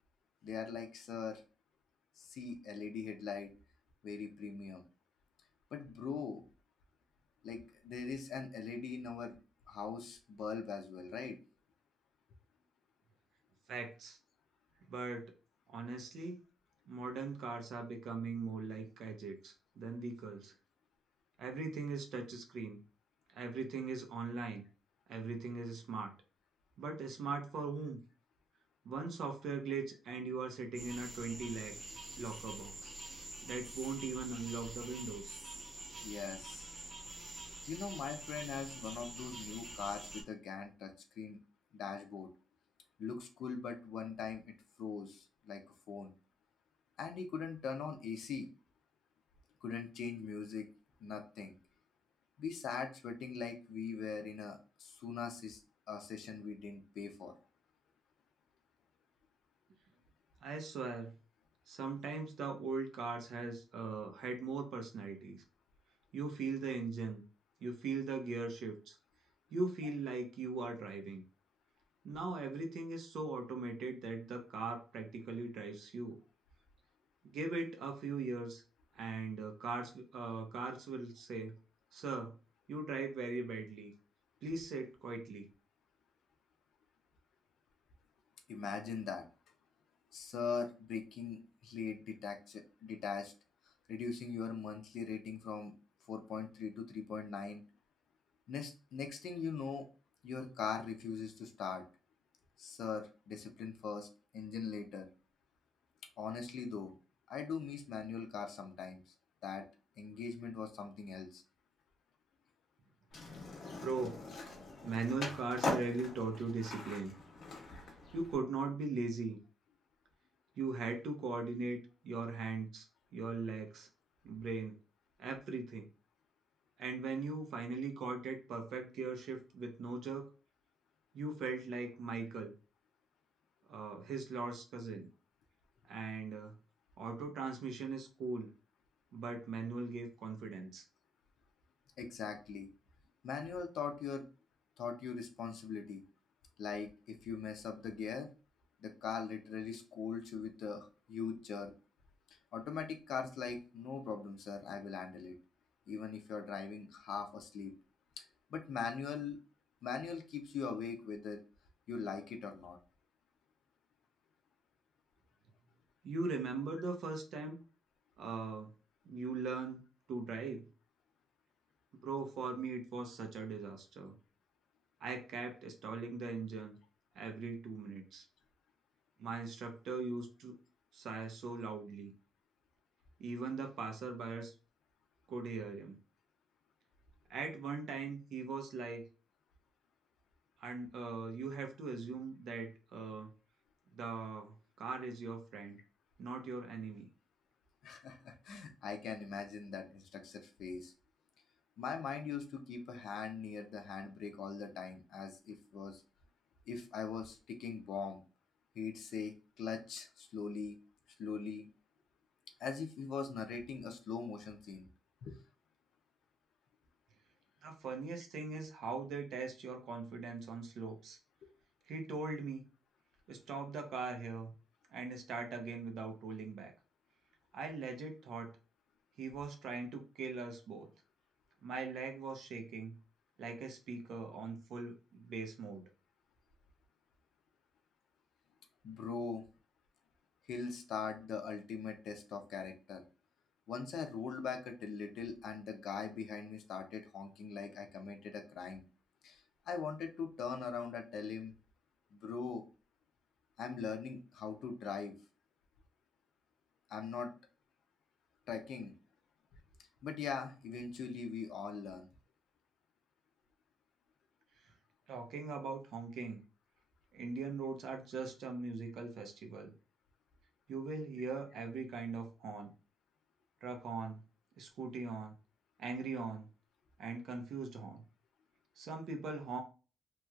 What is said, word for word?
They are like, sir, see L E D headlight, very premium. But bro, like there is an L E D in our house bulb as well, right? Facts. But honestly, modern cars are becoming more like gadgets than vehicles. Everything is touchscreen, everything is online, everything is smart. But smart for whom? One software glitch and you are sitting in a twenty lakh locker box that won't even unlock the windows. Yes. You know, my friend has one of those new cars with a GAN touchscreen dashboard. Looks cool, but one time it froze like a phone. And he couldn't turn on A C, couldn't change music, nothing. We sat sweating like we were in a sauna ses- a session we didn't pay for. I swear, sometimes the old cars has uh, had more personalities. You feel the engine, you feel the gear shifts, you feel like you are driving. Now everything is so automated that the car practically drives you. Give it a few years, and uh, cars uh, cars will say, "Sir, you drive very badly. Please sit quietly." Imagine that. Sir, braking late detached, detached, reducing your monthly rating from four point three to three point nine. Next, next thing you know, your car refuses to start. Sir, discipline first, engine later. Honestly, though, I do miss manual cars sometimes. That engagement was something else. Bro, manual cars really taught you discipline. You could not be lazy. You had to coordinate your hands, your legs, brain, everything. And when you finally got that perfect gear shift with no jerk, you felt like Michael, uh, his lost cousin. And uh, auto transmission is cool, but manual gave confidence. Exactly. Manual taught your taught you responsibility. Like if you mess up the gear, the car literally scolds you with a huge jerk. Automatic cars like no problem sir, I will handle it. Even if you're driving half asleep. But manual manual keeps you awake whether you like it or not. You remember the first time uh, you learned to drive? Bro, for me it was such a disaster. I kept stalling the engine every two minutes. My instructor used to sigh so loudly. Even the passerbyers could hear him. At one time, he was like, and uh, you have to assume that uh, the car is your friend, not your enemy. I can imagine that instructor face. My mind used to keep a hand near the handbrake all the time as if was if I was ticking bomb. He'd say clutch slowly, slowly, as if he was narrating a slow motion scene. The funniest thing is how they test your confidence on slopes. He told me, stop the car here and start again without rolling back. I legit thought he was trying to kill us both. My leg was shaking like a speaker on full bass mode. Bro, he'll start the ultimate test of character. Once I rolled back a t- little and the guy behind me started honking like I committed a crime. I wanted to turn around and tell him, bro, I'm learning how to drive. I'm not trekking. But yeah, eventually we all learn. Talking about honking, Indian roads are just a musical festival. You will hear every kind of horn: truck horn, scooty horn, angry horn, and confused horn. Some people honk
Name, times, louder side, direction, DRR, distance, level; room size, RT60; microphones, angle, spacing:
voice 1, 0.4-1.4 2.2-3.5 4.0-4.8 5.7-6.4 7.4-9.4 9.7-11.4 36.0-36.7 37.7-40.9 41.2-41.4 41.7-42.3 43.0-45.6 45.9-46.1 47.0-48.5 49.6-50.7 51.0-51.5 52.4-55.6 55.9-57.4 88.5-89.3 90.1-93.3 93.9-95.7 96.1-97.6 98.5-99.8 100.2-101.8 102.6-104.1 104.3-105.1 106.2-106.9 107.3-109.0 109.4-109.7 110.0-111.4 142.0-142.7 143.2-144.2 144.8-146.0 146.6-148.3 148.8-151.7 152.5-155.4 155.9-157.7 158.2-158.3 158.5-159.4 159.8-161.4 161.9-162.8 197.8-200.9 201.8-206.0 206.7-208.2 208.7-210.7 211.2-211.7 212.6-214.9 215.2-215.4 221.4-221.5 238.8-239.5 240.5-243.0 243.7-248.8 249.2-251.5 252.1-252.6 253.6-255.2 256.9-257.3 258.5-258.9 260.0-262.1, left 6 dB, 80° left, 6 dB, 0.6 m, -42 dB
voice 2, 13.7-14.2 14.9-15.3 15.7-16.4 16.9-20.5 21.4-22.8 23.3-24.6 25.1-26.1 26.8-28.0 28.8-31.7 32.2-32.9 33.4-35.4 60.4-61.1 61.7-65.4 66.1-67.2 67.6-69.0 69.5-71.2 72.0-76.2 77.3-78.6 78.9-81.6 81.9-82.3 82.7-83.9 84.4-85.5 113.2-113.4 113.8-114.2 114.8-117.1 118.1-119.4 120.6-121.8 122.0-122.9 123.1-123.9 124.2-124.8 125.2-125.9 126.8-130.3 131.1-132.5 133.7-135.1 135.9-136.5 137.0-138.5 139.1-140.8 166.0-167.6 168.2-168.7 169.0-169.8 170.1-170.7 172.0-174.1 175.0-176.8 177.1-178.2 179.2-180.5 180.9-182.1 183.2-184.5 185.3-186.0 187.3-189.1 190.6-193.3 193.9-195.8 196.2-197.1 217.6-221.2 221.9-222.6 223.3-224.5 224.9-226.7 227.5-228.5 229.2-230.9 231.6-233.0 233.4-235.9 265.1-266.4 267.1-269.7 270.7-272.7 273.6-274.2 274.6-275.3 275.8-276.5 277.0-278.0 278.8-279.6, right 4 dB, 80° right, 4 dB, 0.8 m, -40 dB
sound 1, 30.7-40.2, right 2 dB, 25° right, 1.2 m, -47 dB
Skateboard, 113.1-118.3, left 2 dB, 60° left, 1.2 m, -42 dB
3.0 x 3.0 x 2.3 m, 0.34 s
cardioid pair, 120°, 0 cm